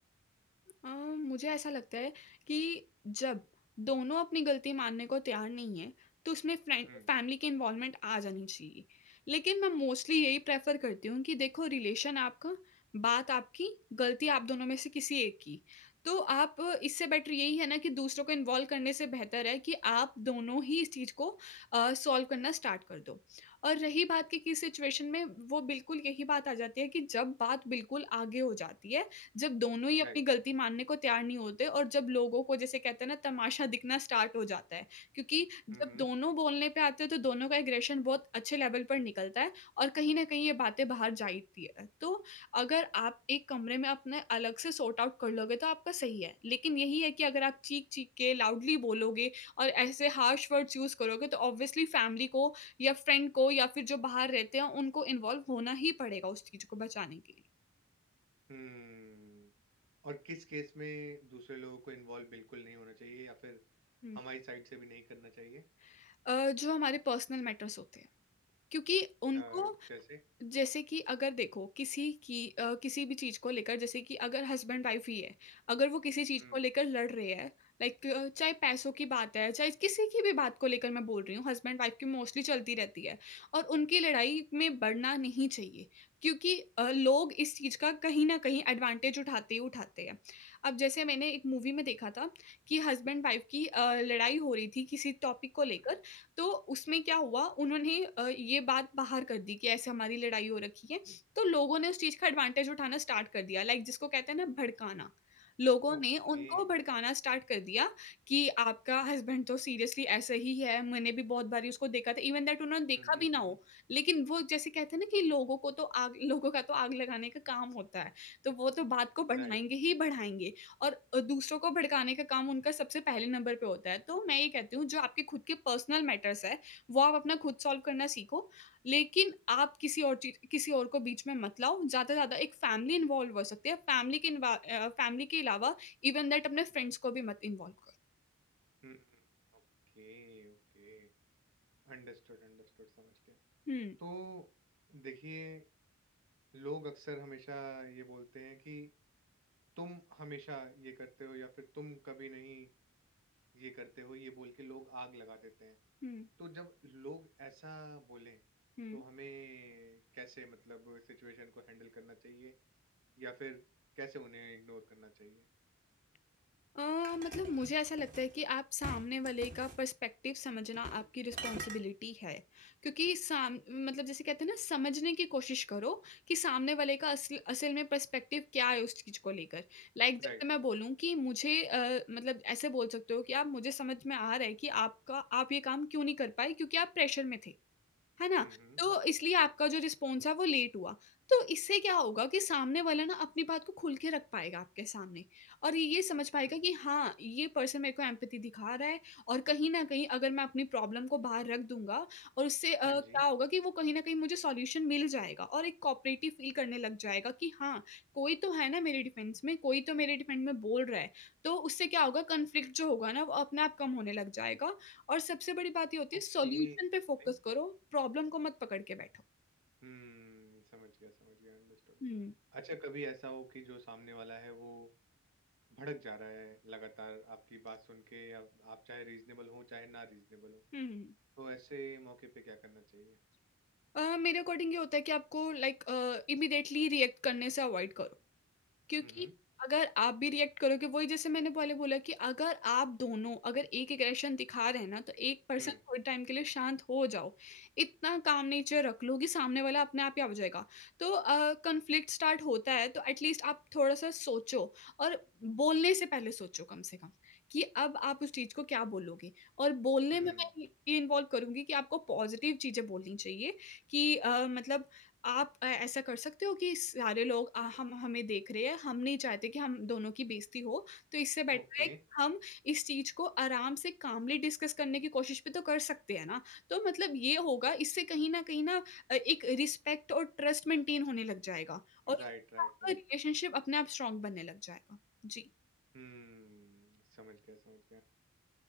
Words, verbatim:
अ, मुझे ऐसा लगता है कि जब दोनों अपनी गलती मानने को तैयार नहीं है, तो उसमें फ्रेंड हुँ, फैमिली की इन्वॉल्वमेंट आ जानी चाहिए। लेकिन मैं मोस्टली यही प्रेफ़र करती हूँ कि देखो रिलेशन आपका, बात आपकी, गलती आप दोनों में से किसी एक की। तो आप इससे बेटर यही है ना कि दूसरों को इन्वॉल्व करने से बेहतर है कि आप दोनों ही इस चीज़ को अ, सॉल्व करना स्टार्ट कर दो। और रही बात कि किस सिचुएशन में, वो बिल्कुल यही बात आ जाती है कि जब बात बिल्कुल आगे हो जाती है, जब दोनों ही अपनी राइट। गलती मानने को तैयार नहीं होते और जब लोगों को जैसे कहते हैं ना तमाशा दिखना स्टार्ट हो जाता है। क्योंकि हुँ, जब हुँ। दोनों बोलने पे आते हैं तो दोनों का एग्रेशन बहुत अच्छे लेवल पर निकलता है और कहीं न कहीं ये बातें बाहर जाती है। तो अगर आप एक कमरे में अपने अलग से सॉर्ट आउट कर लोगे तो आपका सही है। लेकिन यही है कि अगर आप चीख-चीख के लाउडली बोलोगे और ऐसे हार्श वर्ड्स यूज़ करोगे तो ऑब्वियसली फैमिली को या फ्रेंड को या फिर जो बाहर रहते हैं उनको इन्वॉल्व होना ही पड़ेगा उस चीज़ को बचाने के लिए। हुँ। और किस केस में दूसरे लोगों को इन्वॉल्व बिल्कुल नहीं होना चाहिए या फिर हुँ। हमारी साइड से भी नहीं करना चाहिए? अ, जो हमारे पर्सनल मैटर्स होते हैं। क्योंकि अ, उनको जैसे? जैसे कि अगर देखो किसी की अ, किसी भी चीज़ को लेकर, जैसे कि अगर हस्बैंड वाइफ ही है, अगर वो किसी चीज़ को हुँ, लेकर लड़ रहे हैं, लाइक चाहे पैसों की बात है, चाहे किसी की भी बात को लेकर मैं बोल रही हूँ, हस्बैंड वाइफ की मोस्टली चलती रहती है और उनकी लड़ाई में बढ़ना नहीं चाहिए। क्योंकि अ, लोग इस चीज़ का कहीं न कहीं एडवांटेज उठाते ही उठाते हैं। अब जैसे मैंने एक मूवी में देखा था कि हस्बैंड वाइफ की अ, लड़ाई हो रही थी किसी टॉपिक को लेकर, तो उसमें क्या हुआ, उन्होंने अ, ये बात बाहर कर दी कि ऐसे हमारी लड़ाई हो रखी है, तो लोगों ने उस चीज़ का एडवांटेज उठाना स्टार्ट कर दिया, लाइक जिसको कहते हैं ना भड़काना। लोगों ने ओके। उनको भड़काना स्टार्ट कर दिया कि आपका हस्बैंड तो सीरियसली ऐसा ही है, मैंने भी बहुत बारी उसको देखा था, इवन दैट उन्होंने हुँ, देखा हुँ, भी ना हुँ, हो। लेकिन वो जैसे कहते हैं ना कि लोगों को तो आग लोगों का तो आग लगाने का काम होता है, तो वो तो बात को राइट। बढ़ाएँगे ही बढ़ाएँगे और अ, दूसरों को भड़काने का काम उनका सबसे पहले नंबर पे होता है। तो मैं ये कहती हूँ जो आपके खुद के पर्सनल मैटर्स है, वो आप अपना खुद सॉल्व करना सीखो, लेकिन आप किसी और चीज़ किसी और को बीच में मत लाओ। ज़्यादा से ज़्यादा एक फैमिली इन्वॉल्व हो सकती है। फैमिली के इन्वा अ, फैमिली के अलावा इवन दैट अपने फ्रेंड्स को भी मत इन्वॉल्व करो। हुँ, ओके, ओके। अंडरस्टूड, अंडरस्टूड, समझ गया। हुँ, तो देखिए, लोग अक्सर हमेशा ये बोलते हैं कि तुम हमेशा ये करते हो या फिर तुम कभी नहीं ये करते हो, ये बोल के लोग आग लगा देते हैं। हुँ, तो जब लोग ऐसा बोलें, तो हुँ। हमें कैसे मतलब सिचुएशन को हैंडल करना चाहिए या फिर कैसे उन्हें इग्नोर करना चाहिए? अ, मतलब मुझे ऐसा लगता है कि आप सामने वाले का पर्सपेक्टिव समझना आपकी रिस्पॉन्सिबिलिटी है, क्योंकि साम मतलब जैसे कहते हैं ना समझने की कोशिश करो कि सामने वाले का असल असल में पर्सपेक्टिव क्या है उस चीज़ को लेकर। लाइक जैसे राइट। मैं बोलूँ कि मुझे अ, मतलब ऐसे बोल सकते हो कि आप मुझे समझ में आ रहा है कि आपका आप ये काम क्यों नहीं कर पाए क्योंकि आप प्रेशर में थे। है ना? हुँ, हुँ। तो इसलिए आपका जो रिस्पॉन्स है वो लेट हुआ। तो इससे क्या होगा कि सामने वाला ना अपनी बात को खुल के रख पाएगा आपके सामने और ये समझ पाएगा कि हाँ, ये पर्सन मेरे को एम्पैथी दिखा रहा है और कहीं न कहीं अगर मैं अपनी प्रॉब्लम को बाहर रख दूँगा और उससे अ, हाँ जी। क्या होगा कि वो कहीं न कहीं मुझे सॉल्यूशन मिल जाएगा और एक कोऑपरेटिव फ़ील करने लग जाएगा कि हाँ, कोई तो है ना मेरे डिफेंस में, कोई तो मेरे डिफेंस में बोल रहा है। तो उससे क्या होगा कॉन्फ्लिक्ट जो होगा ना वो अपने आप कम होने लग जाएगा और सबसे बड़ी बात ये होती है ओके, सॉल्यूशन पे ओके। फ़ोकस करो, प्रॉब्लम को मत पकड़ के बैठो। हुँ, समझ गया, समझ गया, अंडरस्टूड। हुँ, अच्छा, कभी ऐसा हो कि जो सामने वाला है वो भड़क जा रहा है लगातार आपकी बात सुन के या आप चाहे रीज़नेबल हो, चाहे ना रीज़नेबल हो, हुँ, हुँ। तो ऐसे मौके पे क्या करना चाहिए? अ, मेरे अकॉर्डिंग ये होता है कि आपको लाइक अ, इमीडिएटली रिएक्ट करने से अवॉइड करो। हुँ, क्योंकि हुँ। अगर आप भी रिएक्ट करोगे वही जैसे मैंने पहले बोला कि अगर आप दोनों अगर एक एग्रेशन दिखा रहे हैं ना तो एक पर्सन हुँ, थोड़े टाइम के लिए शांत हो जाओ। इतना काम नेचर रख लो कि सामने वाला अपने आप ही आ जाएगा। तो अ, कॉन्फ्लिक्ट स्टार्ट होता है तो एटलीस्ट आप थोड़ा-सा सोचो और बोलने से पहले सोचो कम से कम कि अब आप उस चीज़ को क्या बोलोगे? और बोलने में मैं हुँ, ये ये इन्वॉल्व करूँगी कि आपको पॉज़िटिव चीज़ें बोलनी चाहिए कि अ, मतलब आप अ, ऐसा कर सकते हो कि सारे लोग अ, हम हमें देख रहे हैं, हम नहीं चाहते कि हम दोनों की बेइज़्ज़ती हो, तो इससे बेटर है ओके। कि हम इस चीज़ को आराम से कामली डिस्कस करने की कोशिश भी तो कर सकते हैं ना। तो मतलब ये होगा इससे कहीं न कहीं ना अ, एक रिस्पेक्ट और ट्रस्ट मेंटेन होने लग जाएगा और राइट, इससे राइट, आपका राइट। रिलेशनशिप अपने आप स्ट्रॉन्ग बनने लग जाएगा। जी। हुँ, समझ गया, समझ गया।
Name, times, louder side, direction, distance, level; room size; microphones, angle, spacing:
voice 1, 0.8-3.4 3.8-5.9 6.3-12.6 12.9-57.2 64.0-64.2 66.3-68.0 68.7-69.7 70.4-77.5 77.8-105.1 105.4-137.7 143.7-144.0 156.0-156.3 158.8-159.0 166.8-187.5 188.2-188.5 188.8-191.0 191.3-219.1 222.0-222.3 230.7-231.1 233.9-238.1 238.9-239.3 239.6-281.8 282.1-282.2 282.6-284.8 285.2-285.4, left 5 dB, 35° left, 0.3 m, -34 dB
voice 2, 35.7-36.1 58.5-59.5 60.0-63.6 64.1-65.6 69.3-70.2 76.4-76.6 95.9-96.0 105.9-106.0 106.3-106.7 112.9-113.5 119.3-119.6 138.8-139.2 139.5-139.6 140.0-141.1 141.9-143.4 144.0-144.5 144.9-145.6 146.5-148.9 149.8-152.7 153.5-155.8 156.4-158.4 158.9-162.5 163.2-163.6 164.0-165.5 180.2-180.4 188.4-188.8 202.8-203.2 216.1-216.8 217.2-217.4 219.8-221.9 222.5-224.9 225.7-230.6 231.4-233.2 239.0-239.3 245.6-245.8 260.1-260.4 271.5-272.0 282.1-283.0 285.9-288.0, right 2 dB, 85° right, 1.0 m, -48 dB
sound 1, 167.0-168.3 168.8-169.8 170.7-171.1 171.3-171.8, right 2 dB, 40° right, 1.0 m, -45 dB
5.8 x 4.8 x 3.5 m
head